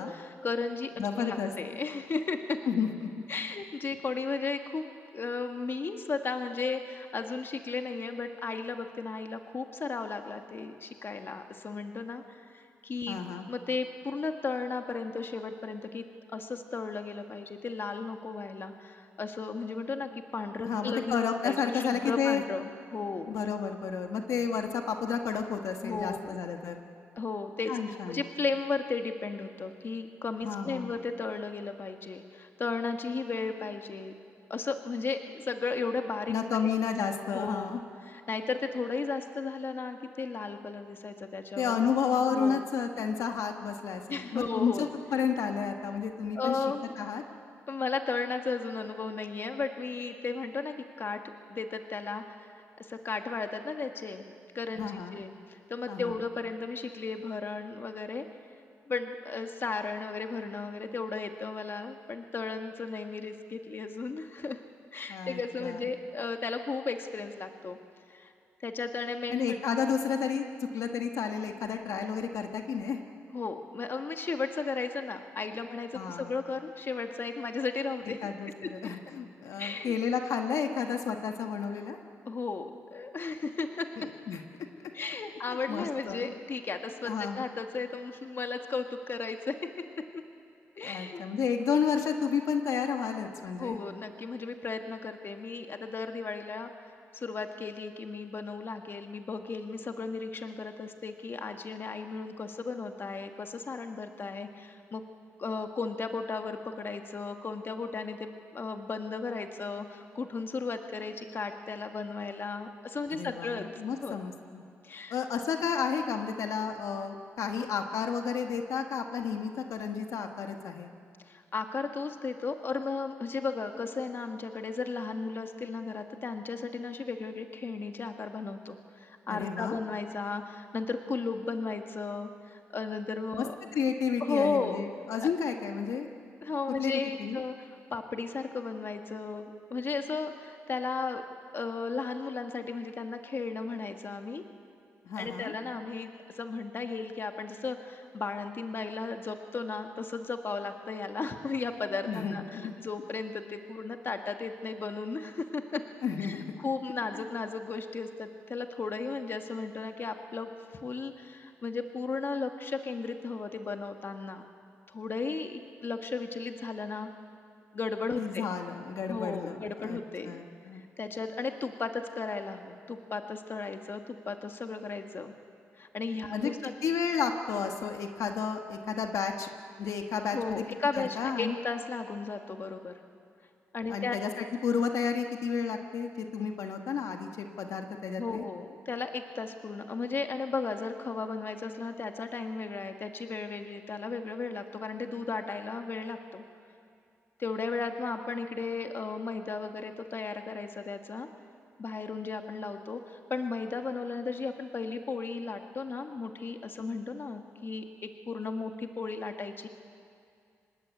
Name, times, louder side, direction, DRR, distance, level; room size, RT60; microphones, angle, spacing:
voice 1, 0.0-2.6 3.3-4.8 5.1-12.2 12.5-16.0 16.3-21.1 21.4-23.3 25.8-26.4 27.2-34.1 34.5-36.6 37.3-37.7 38.0-41.9 42.3-42.6 44.1-44.9 46.3-46.8 47.7-51.2 51.5-52.4 52.8-54.2 54.5-58.2 58.9-64.6 64.9-67.8 68.1-68.3 68.6-69.8 73.3-78.2 79.6-79.9 82.2-83.9 84.9-89.5 90.1-90.2 90.8-91.2 93.6-105.0 105.4-108.2 108.5-113.7 114.0-114.2 114.8-115.2 121.3-133.5 134.2-134.8 135.2-135.3 136.4-137.5 137.9-141.2 141.5-144.4 145.1-155.8 156.2-164.4 164.9-167.1 167.7-168.4 169.1-170.4 170.7-175.3 175.8-176.7 180.3-182.9 183.7-184.2 188.2-196.4 197.4-201.3 201.8-209.7, left 4 dB, 45° left, 6 dB, 1.5 m, -35 dB
voice 2, 1.0-1.5 2.7-3.1 13.1-13.5 20.6-22.4 23.3-26.8 27.7-28.2 30.4-30.9 36.3-37.8 41.6-46.6 47.0-47.2 54.7-55.2 55.9-56.1 65.1-65.8 69.3-70.5 70.7-73.0 75.9-76.3 78.2-82.0 84.0-84.4 85.5-86.3 87.1-87.5 90.8-93.8 113.1-114.6 115.1-120.9 129.3-129.8 133.4-133.5 133.7-136.1 136.8-136.9 137.2-137.4 145.0-145.5 152.1-152.7 156.0-156.6 157.1-157.2 168.2-170.0 170.2-170.8 176.3-176.5 176.8-179.5 179.8-180.6 180.9-181.6 183.9-188.4, left 6 dB, 90° left, 5 dB, 1.5 m, -32 dB
25.0 x 20.0 x 8.4 m, 2.4 s
cardioid pair, 95°, 5 cm